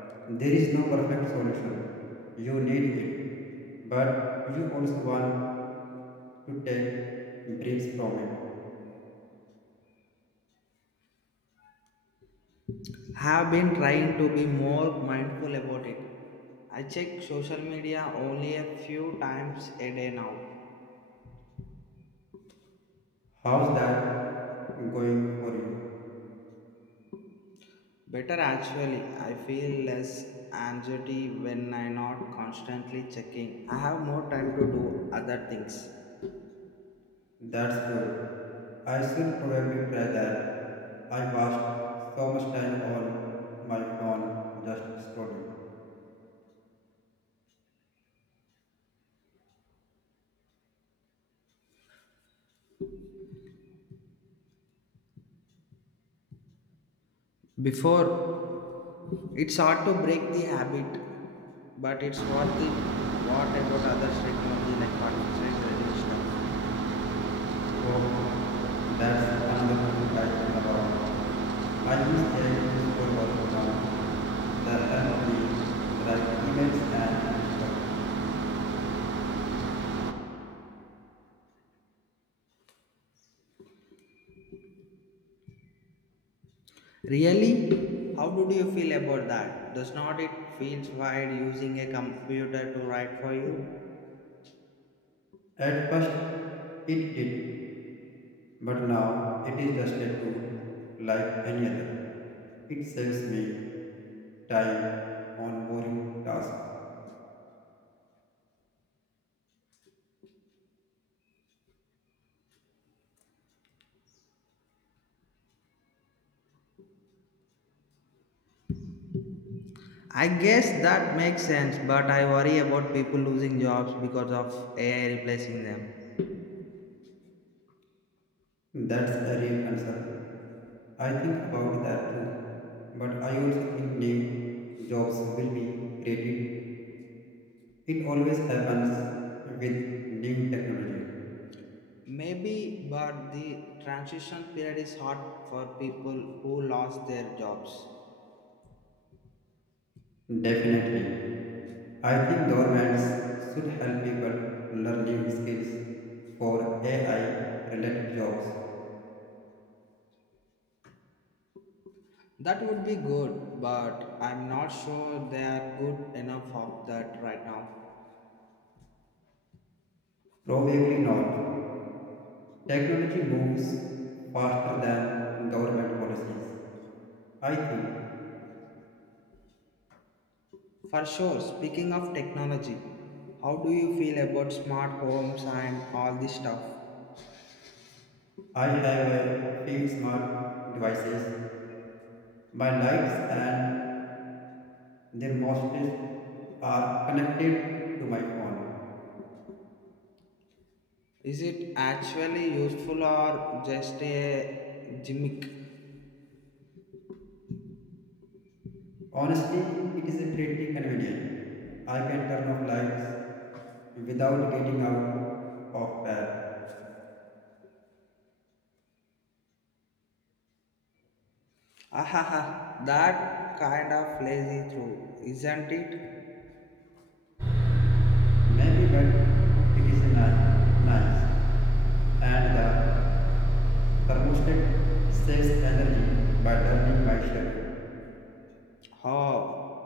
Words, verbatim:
There is no perfect solution. You need it, but you also want to take breaks from it. Have been trying to be more mindful about it. I check social media only a few times a day now. How's that going for you? Better actually, I feel less anxiety when I not constantly checking. I have more time to do other things. That's good. I should probably try that. I waste so much time on my phone just scrolling. Before it's hard to break the habit, but it's worth it. What about others technology like artificial intelligence stuff? Oh, that's another thing I think about. I use A I to scroll all the time. The help me write emails and stuff. Really? How do you feel about that? Does not it feel weird using a computer to write for you? At first, it did, but now it is just a tool like any other. It saves me time on boring tasks. I guess that makes sense, but I worry about people losing jobs because of A I replacing them. That's a real concern. I think about that too. But I also think new jobs will be created. It always happens with new technology. Maybe, but the transition period is hard for people who lost their jobs. Definitely. I think governments should help people learn new skills for A I related jobs. That would be good, but I'm not sure they are good enough of that right now. Probably not. Technology moves faster than government policies. I think For sure, speaking of technology, how do you feel about smart homes and all this stuff? I have a few smart devices. My lights and their mostly are connected to my phone. Is it actually useful or just a gimmick? Honestly, it is a pretty convenient. I can turn off lights without getting out of bed. Ahaha, that kind of lazy through, isn't it? Maybe, but it is a ni- nice. And the thermostat saves energy by turning my schedule. Oh,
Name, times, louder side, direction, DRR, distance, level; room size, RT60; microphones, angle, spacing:
voice 1, 0.3-1.8 2.4-3.0 3.8-4.1 4.5-5.3 6.6-6.8 7.5-8.3 23.4-24.0 24.8-25.8 37.4-38.1 38.8-40.3 41.1-41.6 42.2-43.2 43.6-44.3 44.5-44.8 45.1-45.4 67.8-68.0 68.9-70.9 71.8-73.8 74.6-75.5 76.0-77.7 95.6-96.1 96.9-97.3 98.6-100.5 101.0-101.8 102.7-103.5 104.5-104.9 105.4-106.0 106.2-106.5 128.7-130.1 131.0-132.3 132.9-134.3 134.8-135.8 136.0-136.4 137.9-138.9 139.5-139.7 140.1-141.0 150.3-151.1 152.0-153.1 153.5-154.4 154.7-155.7 156.4-157.4 157.7-158.3 170.5-171.2 172.7-173.7 174.3-175.1 175.4-176.4 177.4-177.9 188.5-189.3 189.7-190.2 190.7-191.2 192.5-193.7 195.1-195.9 196.6-197.6 198.0-198.6 209.1-209.7 210.1-211.2 211.9-212.9 213.9-215.0 215.7-216.2 228.4-229.1 229.7-230.3 230.8-231.1 232.2-232.8 234.1-234.6 235.3-237.6, left 1 dB, 40° left, -2 dB, 1.1 m, -28 dB
voice 2, 12.7-16.0 16.7-20.4 21.6-21.7 24.7-24.8 27.1-27.2 28.1-30.3 30.5-35.9 36.2-36.3 52.8-53.3 57.6-58.1 59.0-61.1 61.8-62.8 63.1-66.2 84.4-84.6 87.0-90.3 90.6-93.7 118.7-118.8 119.1-125.8 126.2-126.4 142.1-145.2 145.5-147.8 162.4-167.7 180.9-182.8 183.4-186.6 187.2-187.9 188.4-188.5 199.2-199.6 201.2-204.5 204.9-205.4 206.9-207.2 207.5-207.6 208.7-209.1 213.5-213.6 221.9-226.0 239.0-239.6, left 4 dB, 55° left, 8 dB, 0.4 m, -29 dB
sound 1, 62.2-80.1, right 3 dB, 60° right, 0.4 m, -30 dB
Bus, 227.4-237.1, equal, 15° right, 1.6 m, -22 dB
9.7 x 8.6 x 2.9 m, 3.0 s
head